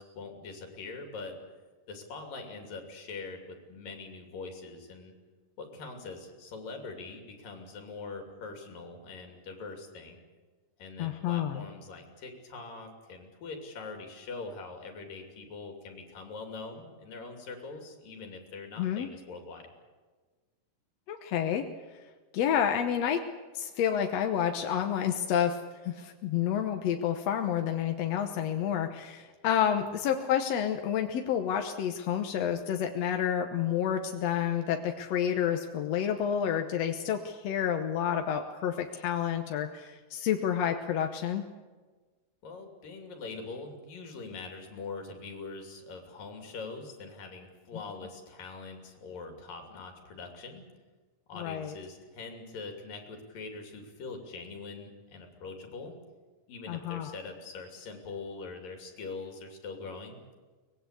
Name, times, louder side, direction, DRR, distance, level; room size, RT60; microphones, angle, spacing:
voice 1, 0.0-1.4 1.9-5.1 5.6-10.2 10.8-19.6 29.9-30.0 42.4-50.6 51.3-56.0 56.5-60.2, left 4 dB, 80° left, 4 dB, 4.7 m, -43 dB
voice 2, 11.0-11.6 18.8-19.1 21.1-21.7 22.3-23.2 23.5-41.4 51.4-51.7 56.7-57.1, left 9 dB, 65° left, 5 dB, 1.9 m, -29 dB
24.0 x 20.0 x 8.4 m, 1.4 s
omnidirectional pair, 3.9 m